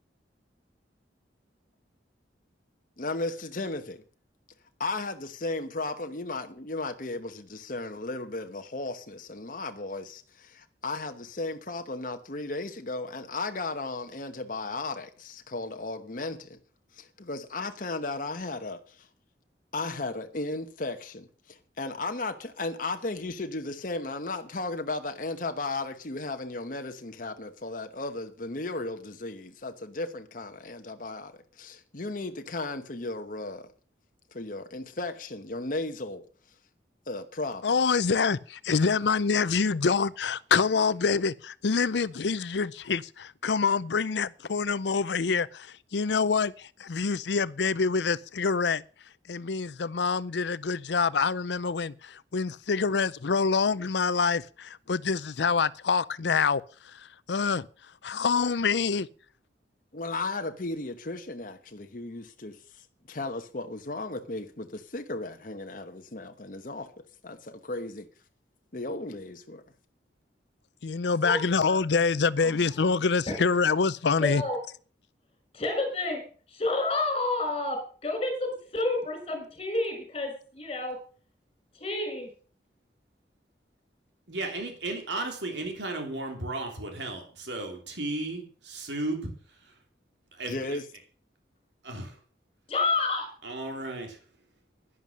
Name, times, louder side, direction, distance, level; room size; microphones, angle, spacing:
voice 1, 3.0-4.0 4.8-16.6 16.9-19.1 19.7-33.7 34.3-36.3 37.1-37.9 59.9-66.9 67.2-68.1 68.7-69.6 90.5-90.8, left 2 dB, 50° left, 1.1 m, -35 dB
voice 2, 37.6-48.8 49.3-57.7 58.0-59.1 70.8-74.4, left 5 dB, 75° left, 0.5 m, -26 dB
voice 3, 72.4-72.7 73.3-73.4 74.2-74.6 75.5-76.2 76.5-81.0 81.8-82.3 92.7-93.3, left 2 dB, 30° left, 5.4 m, -29 dB
voice 4, 84.3-89.3 89.6-89.7 90.3-90.8 91.9-92.0 93.4-94.2, right 2 dB, 75° right, 3.4 m, -34 dB
11.0 x 11.0 x 6.3 m
head